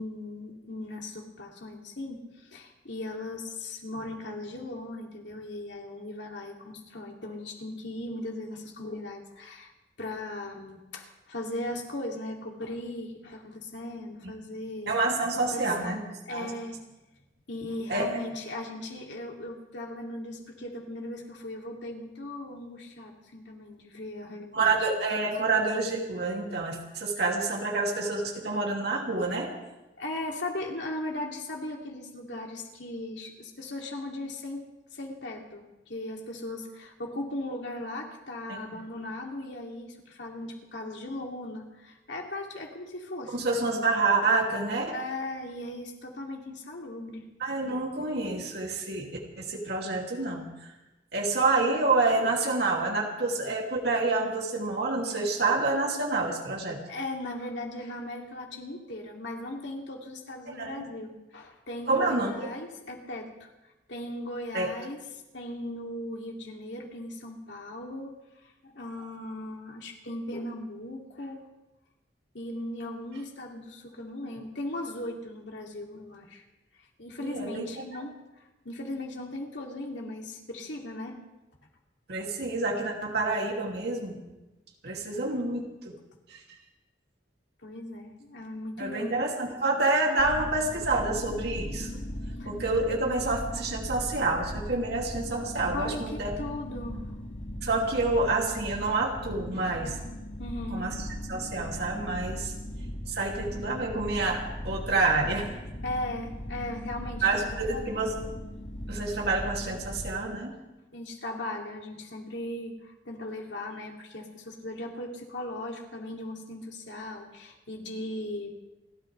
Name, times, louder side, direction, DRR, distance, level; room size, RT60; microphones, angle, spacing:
voice 1, 0.0-9.7 10.0-15.0 15.5-16.0 16.3-16.8 17.5-24.7 25.4-25.5 30.0-34.6 34.9-43.6 44.9-47.2 56.9-63.5 63.9-68.1 68.6-71.4 72.3-76.4 77.0-78.2 78.6-81.2 87.6-89.2 92.4-92.5 95.7-97.1 100.4-100.9 105.8-108.1 110.9-118.5, left 1 dB, 75° left, 0 dB, 2.8 m, -38 dB
voice 2, 14.9-16.5 17.9-18.1 24.5-29.5 38.7-38.8 43.3-44.9 47.4-49.1 49.4-50.7 51.1-56.8 60.6-60.9 61.9-62.3 64.5-64.7 77.2-77.7 82.1-84.2 84.8-85.9 86.3-86.4 88.8-92.0 92.5-96.3 97.6-100.0 100.7-100.9 101.3-102.5 103.0-105.5 107.2-108.2 108.9-110.5, right 3 dB, 65° right, 0 dB, 2.7 m, -28 dB
sound 1, 90.2-110.1, equal, 45° left, 2.2 m, -38 dB
29.5 x 13.0 x 3.4 m, 1.0 s
head